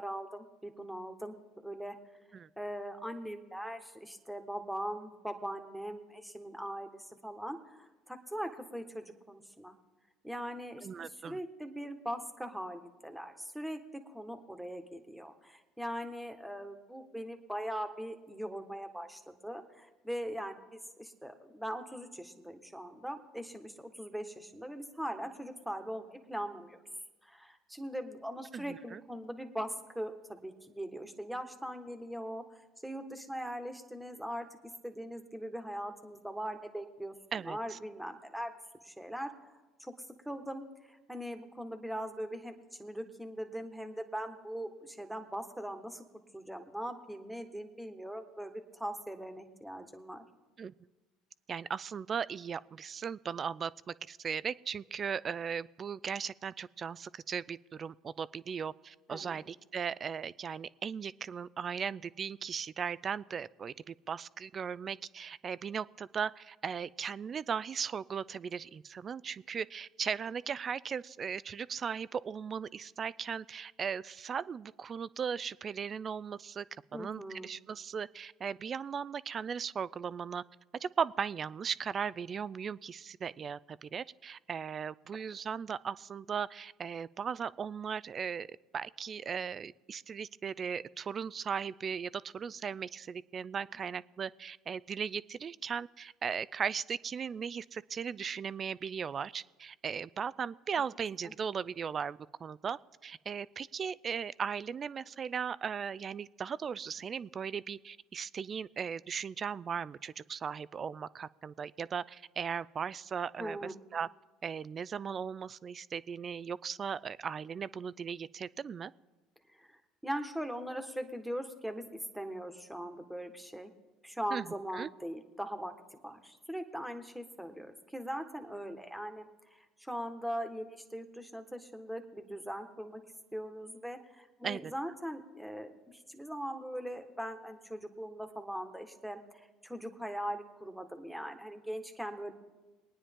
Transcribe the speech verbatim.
aldım, bir bunaldım. Böyle, Hıı. eee, annemler, işte, babam, babaannem, eşimin ailesi falan taktılar kafayı çocuk konusuna. Yani, işte, Anladım. sürekli bir baskı hâlindeler. Sürekli konu oraya geliyor. Yani, eee, bu beni bayağı bir yormaya başladı ve, yani, biz, işte, ben otuz üç yaşındayım şu anda. Eşim, işte, otuz beş yaşında ve biz hâlâ çocuk sahibi olmayı planlamıyoruz. Şimdi ama Hı sürekli bu hı. konuda bir baskı tabii ki geliyor. İşte, yaştan geliyor, işte, yurt dışına yerleştiniz, artık istediğiniz gibi bir hayatınız da var, ne bekliyorsunlar, Evet. bilmem neler, bir sürü şeyler. Çok sıkıldım. Hani, bu konuda biraz, böyle, bir hem içimi dökeyim dedim hem de ben bu şeyden, baskıdan nasıl kurtulacağım, ne yapayım, ne edeyim bilmiyorum. Böyle, bir tavsiyelerine ihtiyacım var. Hı hı. Yani, aslında iyi yapmışsın bana anlatmak isteyerek çünkü, eee, bu gerçekten çok can sıkıcı bir durum olabiliyor. Evet. Özellikle, eee, yani, en yakının ailen dediğin kişilerden de böyle bir baskı görmek, eee, bir noktada, eee, kendini dahi sorgulatabilir insanın. Çünkü çevrendeki herkes, eee, çocuk sahibi olmanı isterken, eee, sen bu konuda şüphelerinin olması, Hı kafanın hı. karışması, eee, bir yandan da kendini sorgulamana, "Acaba ben yanlış karar veriyor muyum?" hissi de yaratabilir. Eee, bu yüzden de aslında, eee, bazen onlar, eee, belki, eee, istedikleri, torun sahibi ya da torun sevmek istediklerinden kaynaklı, eee, dile getirirken, eee, karşıdakinin ne hissedeceğini düşünemeyebiliyorlar. Eee, bazen biraz bencil Haklısın. de olabiliyorlar bu konuda. Eee, peki, eee, ailene mesela, eee, yani, daha doğrusu senin böyle bir isteğin, eee, düşüncen var mı çocuk sahibi olmak hakkında? Ya da eğer varsa, eee, Hıı. mesela, eee, ne zaman olmasını istediğini yoksa, eee, ailene bunu dile getirdin mi? Yani, şöyle, onlara sürekli diyoruz ki, "Ya, biz istemiyoruz şu anda böyle bir şey. Şu Hı an hı. zamanı değil, daha vakti var." Sürekli aynı şeyi söylüyoruz ki zaten öyle. Yani, şu anda yeni, işte, yurt dışına taşındık, bir düzen kurmak istiyoruz ve, hani, Evet. zaten, eee, hiçbir zaman böyle ben, hani, çocukluğumda falan da, işte, çocuk hayali kurmadım yani. Hani, gençken böyle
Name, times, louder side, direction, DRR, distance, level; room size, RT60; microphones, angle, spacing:
voice 1, 0.0-1.3 1.6-2.0 2.6-6.9 7.2-9.7 10.2-13.8 14.1-26.8 27.2-32.4 32.8-34.5 34.8-37.1 37.4-38.5 38.8-39.3 39.8-39.9 40.2-42.5 42.8-46.0 46.3-50.2 59.1-59.4 76.9-77.5 101.2-101.3 113.4-113.7 119.6-119.7 120.0-121.8 122.1-123.7 124.0-125.7 126.0-133.0 133.3-142.3, equal, 5° right, 6 dB, 1.5 m, -40 dB
voice 2, 10.8-11.4 28.5-29.0 37.3-37.8 50.6-50.7 51.5-76.7 76.9-80.4 80.8-88.5 88.7-114.1 114.4-118.9 124.3-124.5 124.7-124.9 134.4-134.7, right 7 dB, 40° right, 19 dB, 0.4 m, -37 dB
22.5 x 9.7 x 3.7 m, 1.2 s
hypercardioid pair, 75°, 0 cm